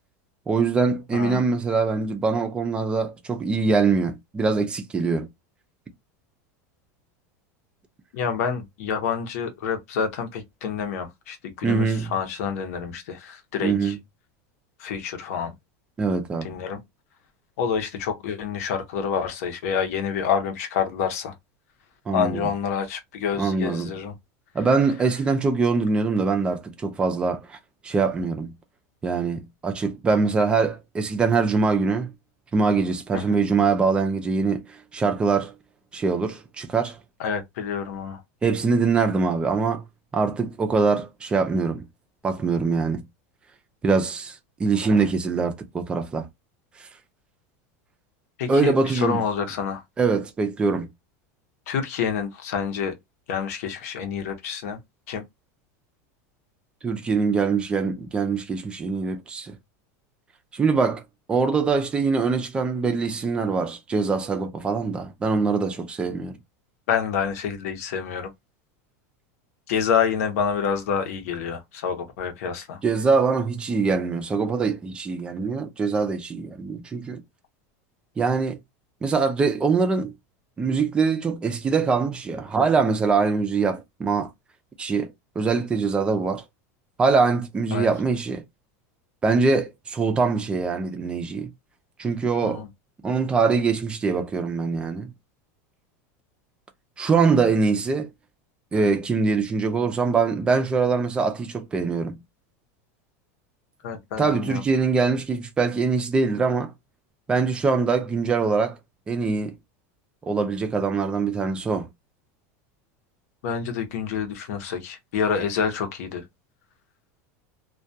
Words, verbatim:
O yüzden Eminem Ha. mesela bence bana o konularda çok iyi gelmiyor. Biraz eksik geliyor. Ya ben yabancı rap zaten pek dinlemiyorum. İşte Hı günümüz hı. sanatçılarını dinlerim işte. Hı Drake, hı. Future falan Evet abi. dinlerim. O da işte çok ünlü şarkıları varsa işte veya yeni bir albüm çıkardılarsa anca Anladım. onları açıp bir göz Anladım. gezdiririm. Ya ben eskiden çok yoğun dinliyordum da ben de artık çok fazla şey yapmıyorum. Yani açıp ben mesela her eskiden her cuma günü cuma gecesi Hı hı. Perşembeyi cumaya bağlayan gece yeni şarkılar şey olur çıkar. Evet, biliyorum onu. Hepsini dinlerdim abi ama artık o kadar şey yapmıyorum. Bakmıyorum yani. Biraz ilişkim de kesildi artık o tarafla. Öyle Peki bir sorum Batucuğum. olacak sana. Evet bekliyorum. Türkiye'nin sence gelmiş geçmiş en iyi rapçisine kim? Türkiye'nin gelmiş gel, gelmiş geçmiş en iyi rapçisi. Şimdi bak orada da işte yine öne çıkan belli isimler var. Ceza, Sagopa falan da. Ben onları da çok sevmiyorum. Ben de aynı şekilde hiç sevmiyorum. Ceza yine bana biraz daha iyi geliyor Sagopa'ya kıyasla. Ceza bana hiç iyi gelmiyor. Sagopa da hiç iyi gelmiyor. Ceza da hiç iyi gelmiyor. Çünkü yani mesela re- onların müzikleri çok eskide kalmış ya. Hala mesela aynı müziği yapma işi. Özellikle Ceza'da bu var. Hala aynı tip müziği Aynen. yapma işi. Bence soğutan bir şey yani dinleyiciyi. Çünkü o Hı. onun tarihi geçmiş diye bakıyorum ben yani. Şu anda en iyisi e, kim diye düşünecek olursam ben ben şu aralar mesela Ati'yi çok beğeniyorum. Evet, ben de Tabii dinliyorum. Türkiye'nin gelmiş geçmiş belki en iyisi değildir ama bence şu anda güncel olarak en iyi olabilecek adamlardan bir tanesi o. Bence de günceli düşünürsek. Bir ara Ezel çok iyiydi.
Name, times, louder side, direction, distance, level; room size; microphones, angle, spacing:
voice 1, 0.5-5.3 11.6-12.1 13.6-14.0 16.0-16.5 22.1-22.4 23.4-24.0 24.5-27.6 27.8-28.6 29.0-32.1 32.5-34.6 34.9-35.5 35.9-37.0 38.4-39.8 40.1-41.8 42.2-43.0 43.8-46.3 48.5-49.2 50.0-50.9 56.8-59.6 60.5-61.0 61.3-66.4 72.8-77.2 78.2-78.6 79.0-80.1 80.6-84.3 84.8-85.1 85.4-86.4 87.0-88.4 89.2-91.5 92.0-92.6 93.0-95.1 97.0-98.1 98.7-102.2 104.2-106.7 107.3-108.8 109.1-109.6 110.2-111.9, right 4 dB, 10° right, 0.4 m, -23 dB
voice 2, 8.1-13.9 14.8-15.5 16.4-16.8 17.6-21.3 22.1-24.1 33.1-33.4 37.2-38.2 48.4-49.8 51.7-53.0 53.3-54.8 55.1-55.2 66.9-68.3 69.7-72.8 87.7-87.9 92.4-92.7 103.8-104.6 113.4-116.2, left 7 dB, 75° left, 0.7 m, -27 dB
2.3 x 2.2 x 2.6 m
supercardioid pair, 165°, 8 cm